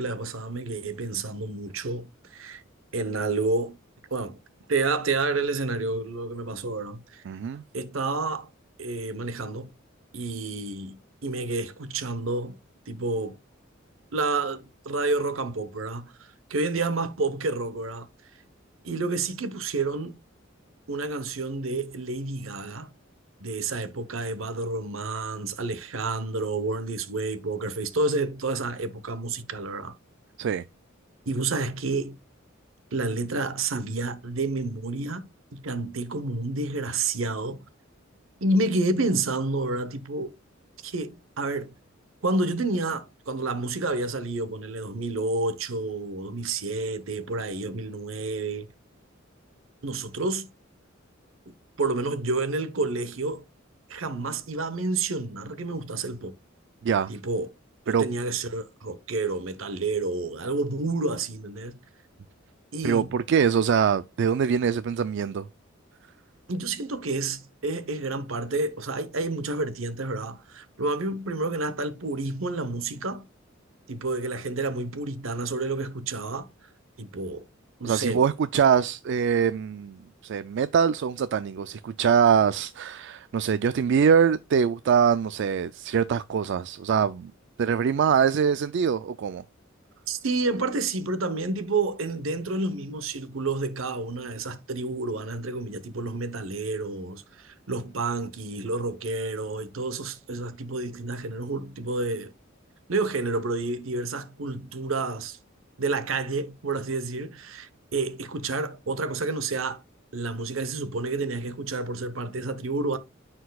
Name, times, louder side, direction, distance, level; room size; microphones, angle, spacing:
voice 1, 0.0-2.6 2.9-3.8 4.1-4.4 4.7-7.2 7.7-8.5 8.8-9.7 10.1-12.6 12.9-13.4 14.1-18.1 18.8-20.2 20.9-22.9 23.4-29.9 31.3-32.2 32.9-37.7 38.4-40.3 40.8-41.7 42.2-48.7 49.8-50.5 51.8-53.4 53.9-56.3 57.1-57.5 57.9-61.7 62.7-63.2 66.5-73.2 73.9-76.5 77.0-77.4 77.8-78.3 90.1-102.3 102.9-105.4 105.8-109.8 110.1-113.0, right 3 dB, 75° right, 0.9 m, -29 dB
voice 2, 7.3-7.6 30.4-30.6 56.8-57.1 57.9-58.1 62.8-65.5 77.8-87.3 87.6-89.4, right 7 dB, 60° right, 0.3 m, -23 dB
13.5 x 4.5 x 2.3 m
head